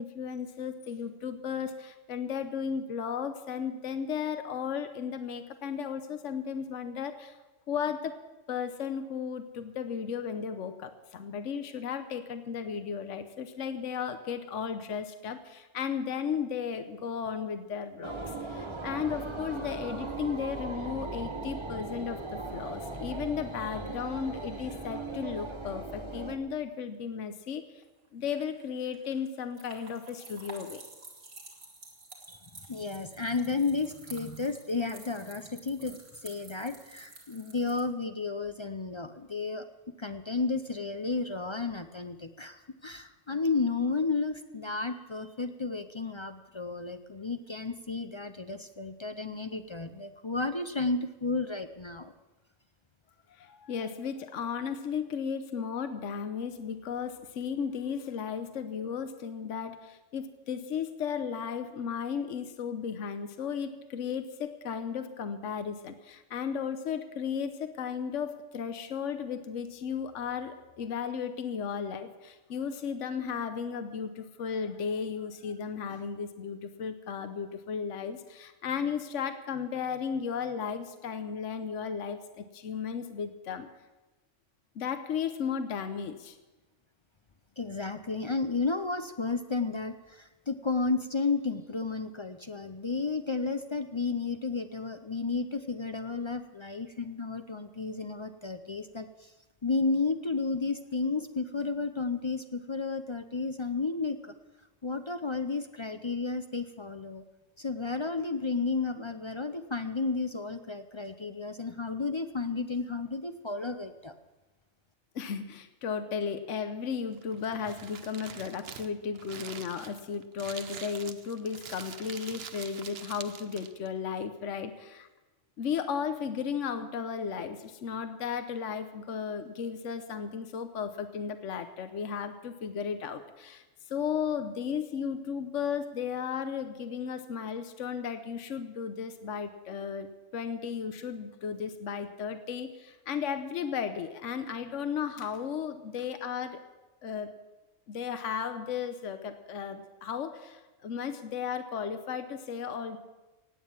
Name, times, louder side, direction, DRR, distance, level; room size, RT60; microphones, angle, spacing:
voice 1, 0.0-7.4 7.7-8.2 8.5-18.2 18.5-27.8 28.1-30.8 53.3-83.7 84.7-86.4 115.1-125.1 125.6-146.6 147.0-147.3 147.9-153.0, left 7 dB, 75° left, 9 dB, 1.2 m, -35 dB
sound 1, 18.0-26.4, right 3 dB, 25° right, 1.2 m, -38 dB
sound 2, 27.8-37.8, right 2 dB, 80° right, 2.9 m, -50 dB
voice 2, 32.3-39.6 40.0-52.1 87.6-99.3 99.6-104.3 104.8-107.2 107.6-114.1, left 4 dB, 35° left, 10 dB, 0.4 m, -32 dB
Crumpling crinkling, 117.1-123.9, right 7 dB, 55° right, 1.0 m, -45 dB
17.5 x 9.4 x 7.2 m, 1.1 s
omnidirectional pair, 1.3 m